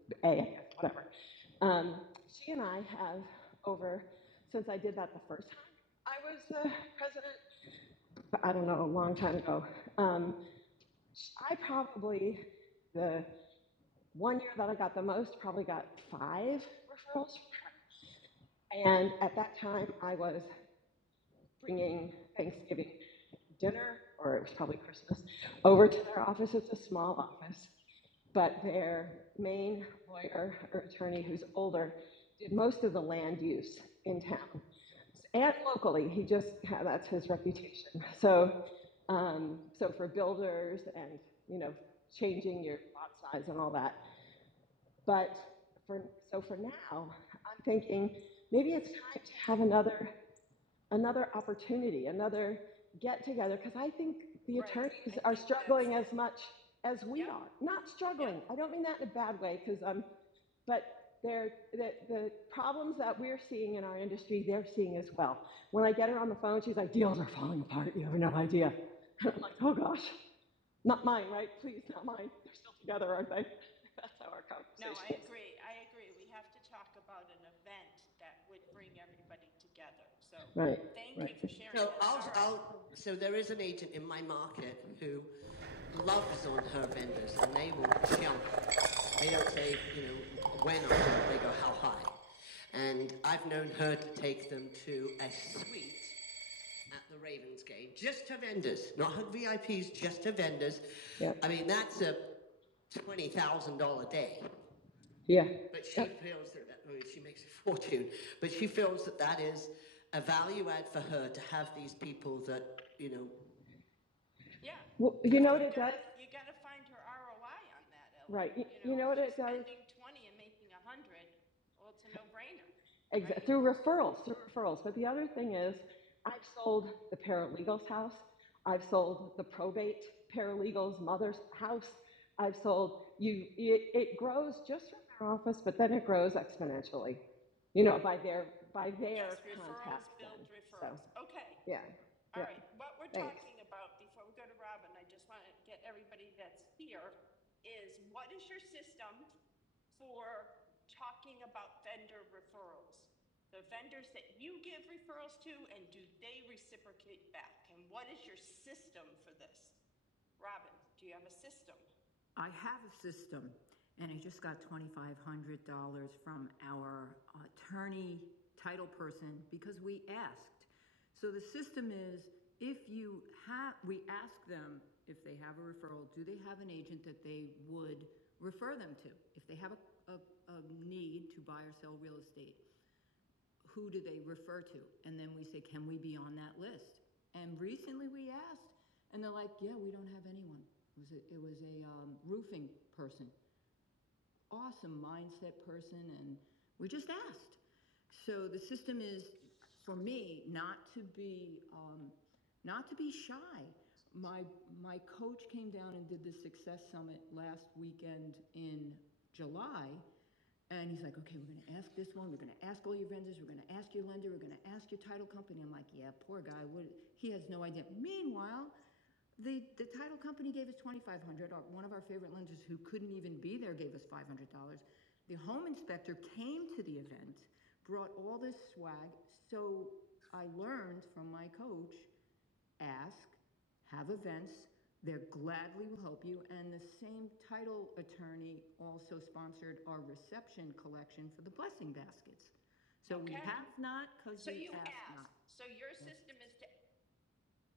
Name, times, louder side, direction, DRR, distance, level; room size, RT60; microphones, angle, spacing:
voice 1, 0.2-2.0 2.3-5.7 6.1-7.9 8.3-10.7 11.1-12.5 12.9-13.3 14.1-18.2 18.7-20.6 21.6-23.3 23.6-28.0 28.3-34.5 34.7-41.2 41.5-41.8 42.1-44.4 45.1-45.5 45.9-50.1 50.9-52.6 53.0-54.1 54.5-56.5 56.8-60.0 60.7-60.8 61.2-68.7 69.2-70.2 70.8-73.7 74.0-75.0 80.6-80.8 81.2-81.3 101.2-101.4 105.2-105.5 105.9-106.1 113.7-113.8 114.4-114.6 115.0-116.0 118.3-119.6 122.1-122.2 123.1-126.9 127.2-132.9 133.2-137.2 137.7-140.0 140.8-141.0 141.7-141.8 142.4-142.5 143.1-143.3, left 2 dB, 25° left, 12 dB, 0.9 m, -36 dB
voice 2, 54.5-56.1 57.2-57.3 58.2-58.4 66.0-66.2 74.8-80.5 80.9-82.5 114.6-114.9 115.3-121.3 121.8-122.7 123.2-123.5 139.1-141.6 142.3-147.1 147.6-149.3 150.0-150.5 150.9-153.1 153.5-159.7 160.4-161.9 199.6-199.9 243.1-243.5 244.4-245.2 245.5-246.7, equal, ahead, 4 dB, 3.8 m, -55 dB
voice 3, 81.7-82.6 82.9-85.6 85.9-88.4 88.9-90.3 90.5-96.1 96.9-102.2 102.9-104.5 105.9-112.6 113.0-113.3 115.3-115.4, left 2 dB, 45° left, 9 dB, 2.5 m, -38 dB
sound 1, 85.4-92.1, right 3 dB, 50° right, 1.3 m, -35 dB
Coin (dropping), 88.7-96.9, right 4 dB, 15° right, 2.9 m, -45 dB
voice 4, 162.4-163.6 164.0-168.2 168.6-172.3 172.6-174.8 175.1-178.1 178.4-179.8 180.1-180.2 180.5-182.5 183.6-186.9 187.3-188.7 189.1-190.7 191.0-193.3 194.5-196.4 196.8-197.5 198.1-199.3 199.8-202.1 202.6-203.7 204.1-209.0 209.3-210.0 210.7-218.9 219.4-229.9 230.3-232.1 232.8-233.3 233.8-234.7 235.0-242.5 243.0-245.2 246.0-246.1, left 3 dB, 65° left, 13 dB, 1.2 m, -47 dB
23.5 x 21.5 x 9.2 m, 0.86 s
head